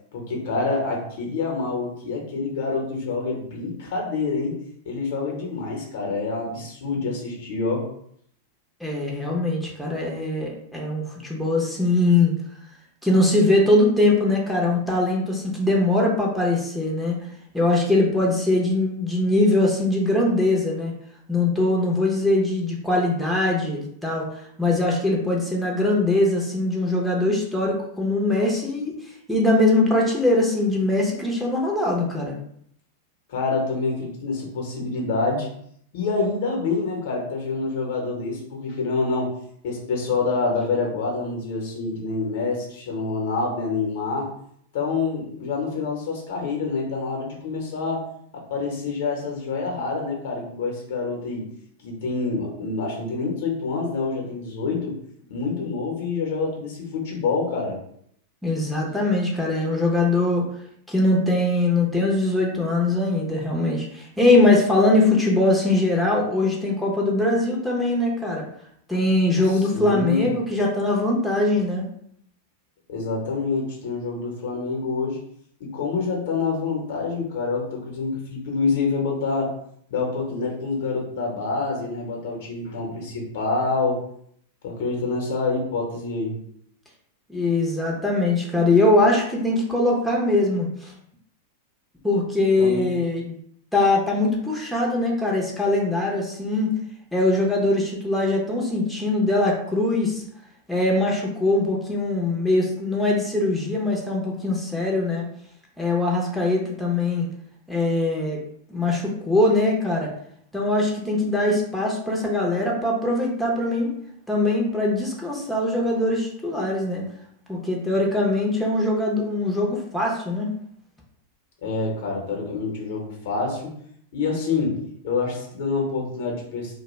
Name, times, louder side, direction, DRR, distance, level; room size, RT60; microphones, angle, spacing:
voice 1, 0.1-7.9 33.3-35.5 35.9-39.3 39.6-44.3 44.7-48.1 48.3-51.5 51.8-54.9 55.3-57.8 68.9-69.0 69.4-70.3 72.9-75.2 75.6-79.5 79.9-84.0 84.6-86.4 92.6-92.9 121.6-123.7 124.1-126.7, left 4 dB, 65° left, 0 dB, 0.8 m, -27 dB
voice 2, 8.8-12.3 13.0-17.2 17.5-20.9 21.3-24.3 24.6-28.9 29.3-32.4 58.4-60.4 60.9-68.4 68.9-71.8 87.3-90.9 92.0-93.4 93.7-96.7 97.1-100.2 100.7-105.2 105.8-107.3 107.7-108.4 108.7-110.1 110.5-113.9 114.3-117.0 117.5-120.5, left 2 dB, ahead, -3 dB, 0.6 m, -22 dB
2.2 x 2.2 x 3.0 m, 0.68 s
hypercardioid pair, 100°, 0 cm